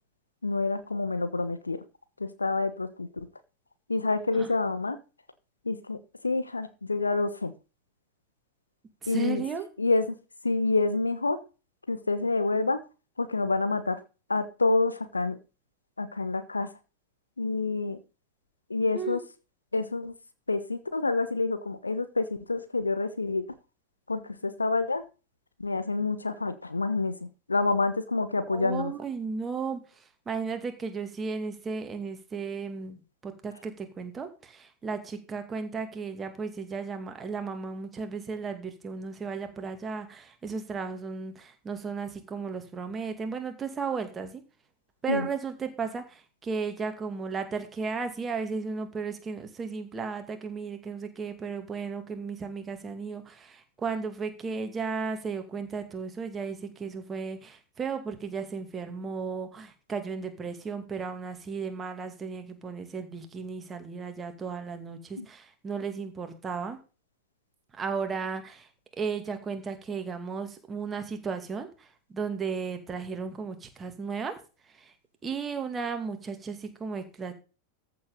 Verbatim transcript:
No era como me lo prometieron. Yo estaba de prostituta. ¿Y sabe qué le dice a la mamá? Dice que, sí, hija, yo ya lo sé. Y, ¿Serio? y es, sí, y es mejor que usted se devuelva porque nos van a matar a todos acá en, acá en la casa. Y, y Mm. esos, esos pesitos, algo así le dijo, como esos pesitos que yo recibí porque usted estaba allá, me hacen mucha falta, imagínese. La mamá antes como que apoyándolo. Ay, no. Imagínate que yo sí en este, en este mm, podcast que te cuento, la chica cuenta que ella, pues ella llama, la mamá muchas veces le advirtió, no se vaya por allá, esos trabajos son, no son así como los prometen. Bueno, toda esa vuelta, ¿sí? Pero Sí, resulta y pasa que ella como la terquedad así, a veces uno, pero es que no estoy sin plata, que mire, que no sé qué, pero bueno, que mis amigas se han ido. Cuando fue que ella se dio cuenta de todo eso, ella dice que eso fue feo porque ella se enfermó, cayó en depresión, pero aún así de malas tenía que ponerse el bikini y salir allá todas las noches, no les importaba. Ahora ella cuenta que, digamos, hubo una situación donde trajeron como chicas nuevas y una muchacha así como de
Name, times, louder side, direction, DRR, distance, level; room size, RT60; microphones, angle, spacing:
voice 1, 0.4-1.8 2.2-3.3 3.9-5.0 5.6-6.0 6.2-7.5 9.1-9.4 9.8-10.2 10.4-11.4 11.9-12.8 13.2-14.0 14.3-15.4 16.0-16.7 17.4-18.0 18.7-19.2 19.7-20.1 20.5-23.4 24.1-25.0 25.6-27.1 27.5-28.9 45.1-45.3 65.2-65.3, left 3 dB, 80° left, 11 dB, 1.1 m, -27 dB
voice 2, 9.0-9.7 18.9-19.2 28.5-44.4 45.0-66.8 67.7-74.4 74.6-74.9 75.2-77.3, right 5 dB, 20° right, 6 dB, 2.3 m, -35 dB
14.5 x 7.4 x 3.9 m, 0.33 s
figure-of-eight pair, 90°, 0 cm